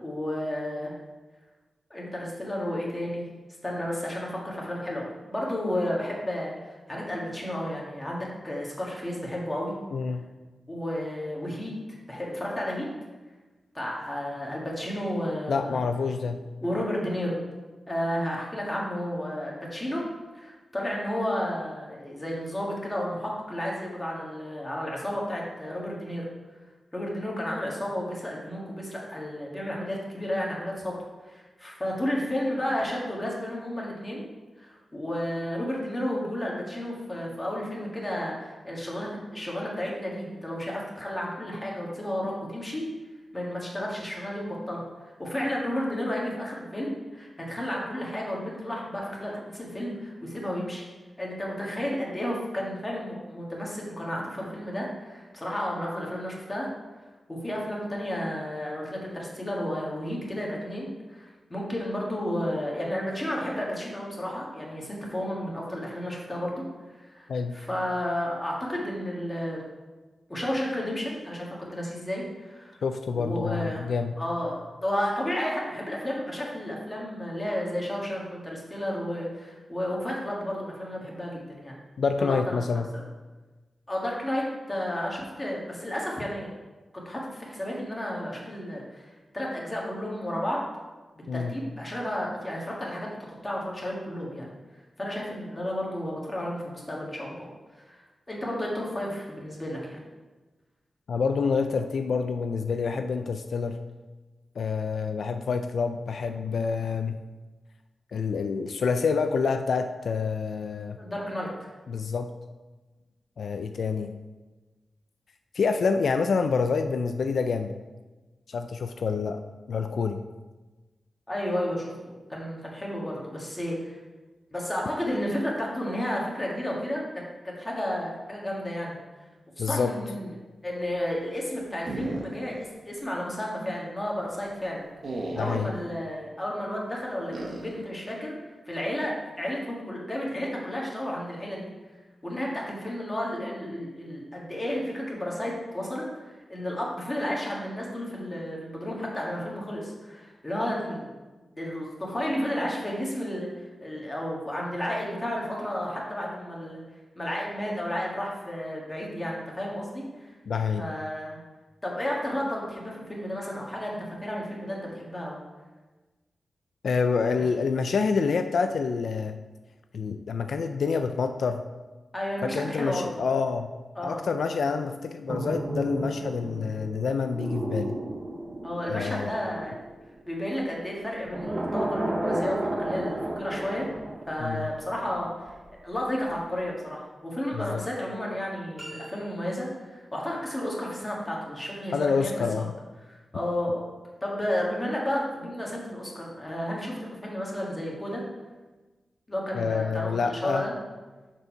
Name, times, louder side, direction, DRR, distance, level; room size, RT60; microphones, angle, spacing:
voice 1, 0.0-0.9 1.9-3.3 3.6-9.7 10.7-11.7 12.1-12.9 13.7-15.8 16.6-17.4 17.9-20.0 20.3-26.3 26.9-30.9 31.2-34.2 34.6-42.9 43.3-50.8 51.2-56.7 57.3-66.6 66.9-69.6 70.3-72.8 73.1-73.8 74.2-81.8 82.2-82.4 82.9-83.0 83.9-86.5 87.0-89.1 89.3-90.6 91.3-93.1 93.4-94.5 95.0-97.5 97.8-98.0 98.3-100.0 110.9-111.5 121.3-124.0 124.5-127.0 127.6-129.0 129.6-130.3 130.6-134.9 135.3-138.3 138.6-141.7 142.2-151.1 151.5-156.8 157.1-160.3 160.8-161.4 161.8-165.4 172.1-173.1 173.9-174.6 178.6-179.8 180.3-183.9 184.3-185.5 185.8-192.6 193.1-193.8 194.2-198.2 199.3-200.7, left 1 dB, 15° left, -3 dB, 1.7 m, -32 dB
voice 2, 9.9-10.2 15.5-16.5 67.3-67.6 72.8-74.1 82.0-82.9 91.3-91.6 101.1-103.8 104.6-107.2 108.1-111.0 111.9-112.3 113.4-114.1 115.5-117.7 118.5-119.4 119.7-120.2 129.6-129.9 135.4-135.7 160.5-160.8 166.8-169.4 169.9-171.6 172.4-173.7 174.0-178.0 178.8-179.3 184.4-184.7 187.5-187.8 191.9-192.7 199.5-200.7, left 5 dB, 80° left, 7 dB, 0.3 m, -27 dB
sound 1, 131.9-132.7 133.0-133.1 135.0-135.8 137.3-137.8, right 2 dB, 65° right, 1.0 m, -35 dB
sound 2, 175.3-180.3 181.2-185.2 185.5-185.7, right 1 dB, 25° right, 0.7 m, -33 dB
sound 3, 188.8-189.9, right 1 dB, ahead, 2.0 m, -44 dB
6.7 x 4.5 x 5.7 m, 1.2 s
wide cardioid pair, 145°, 0 cm